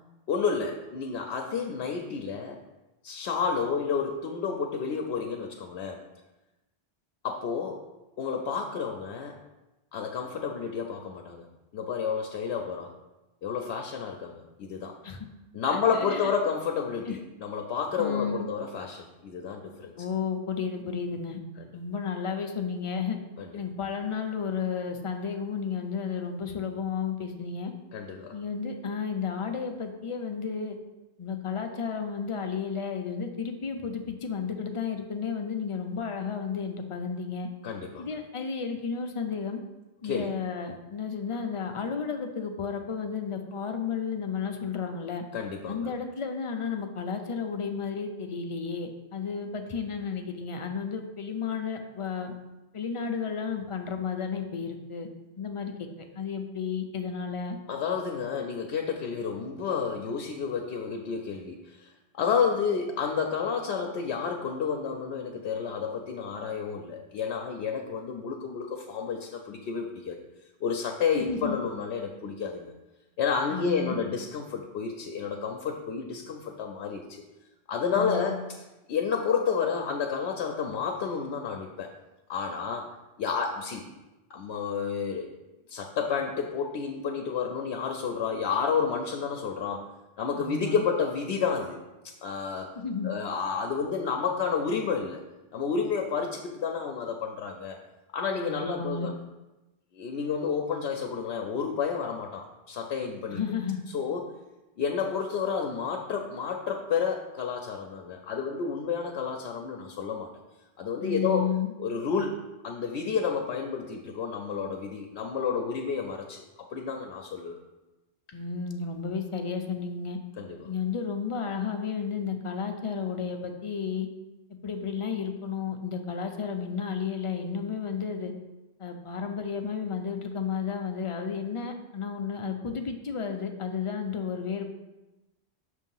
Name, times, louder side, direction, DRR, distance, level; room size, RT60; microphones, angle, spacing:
voice 1, 0.3-2.6 3.0-6.0 7.2-7.9 8.2-9.4 9.9-11.5 11.7-12.9 13.4-15.0 15.5-19.9 23.4-23.5 27.9-28.4 37.6-38.1 40.0-40.3 45.3-45.9 57.7-70.2 70.6-72.7 73.2-77.2 77.7-78.4 78.9-81.9 82.3-82.9 83.2-83.9 84.3-85.3 85.7-89.8 90.2-91.8 92.2-92.7 93.0-95.2 95.5-97.8 98.1-99.1 99.9-103.4 103.9-104.3 104.8-110.3 110.8-111.5 111.8-112.4 112.6-117.6 120.4-120.7, left 6 dB, 75° left, 3 dB, 0.8 m, -30 dB
voice 2, 15.6-16.3 17.1-17.2 18.0-18.5 20.0-21.4 21.7-23.2 23.5-27.7 28.3-30.8 31.2-37.5 38.0-39.6 40.0-45.2 45.7-52.3 52.7-55.1 55.3-55.7 56.2-57.6 71.2-71.6 73.5-74.0 77.9-78.3 90.4-90.8 92.7-93.1 98.4-99.1 103.3-103.8 111.0-111.7 118.3-120.2 120.6-124.1 124.6-128.3 128.8-134.7, left 6 dB, 45° left, 5 dB, 0.4 m, -32 dB
6.3 x 2.7 x 5.4 m, 1.0 s
omnidirectional pair, 1.1 m